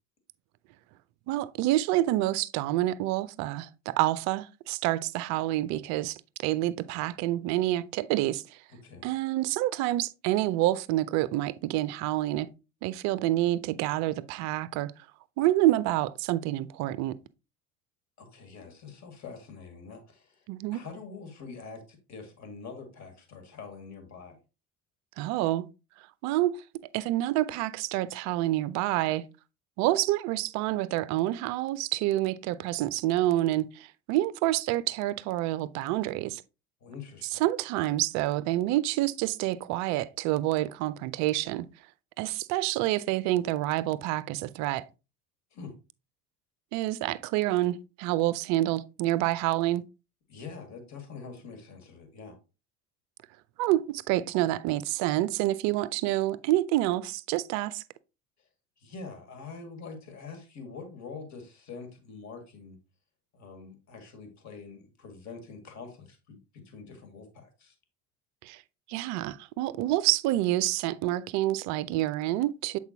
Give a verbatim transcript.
Well, usually the most dominant wolf, uh, the alpha, starts the howling because they lead the pack in many activities. Okay. And sometimes any wolf in the group might begin howling if they feel the need to gather the pack or warn them about something important. Okay, yes, it's so fascinating. Now, Mhm. how do wolves react if another pack starts howling nearby? Oh, well, if another pack starts howling nearby, wolves might respond with their own howls to make their presence known and reinforce their territorial boundaries. Oh, interesting. Sometimes, though, they may choose to stay quiet to avoid confrontation, especially if they think the rival pack is a threat. Hmm. Is that clear on how wolves handle nearby howling? Yeah, that definitely helps make sense of it. Yeah. Oh, it's great to know that made sense. And if you want to know anything else, just ask. Yeah, I would like to ask you, what role does scent marking um, actually play in preventing conflicts be between different wolf packs? Yeah, well, wolves will use scent markings like urine to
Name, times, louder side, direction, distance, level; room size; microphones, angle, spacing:
voice 1, 1.3-8.6 9.0-12.5 12.8-14.9 15.4-17.2 20.5-20.8 25.2-25.7 26.2-26.6 26.9-29.2 29.8-36.4 37.4-41.7 42.2-44.9 46.7-49.8 53.6-57.8 68.4-68.6 68.9-72.8, right 15 dB, 40° right, 0.5 m, -28 dB
voice 2, 8.7-9.1 18.2-24.4 36.8-37.4 45.5-45.7 50.3-52.4 58.8-62.8 63.3-67.8, left 4 dB, 35° left, 2.0 m, -45 dB
8.0 x 4.6 x 2.8 m
figure-of-eight pair, 65°, 45 cm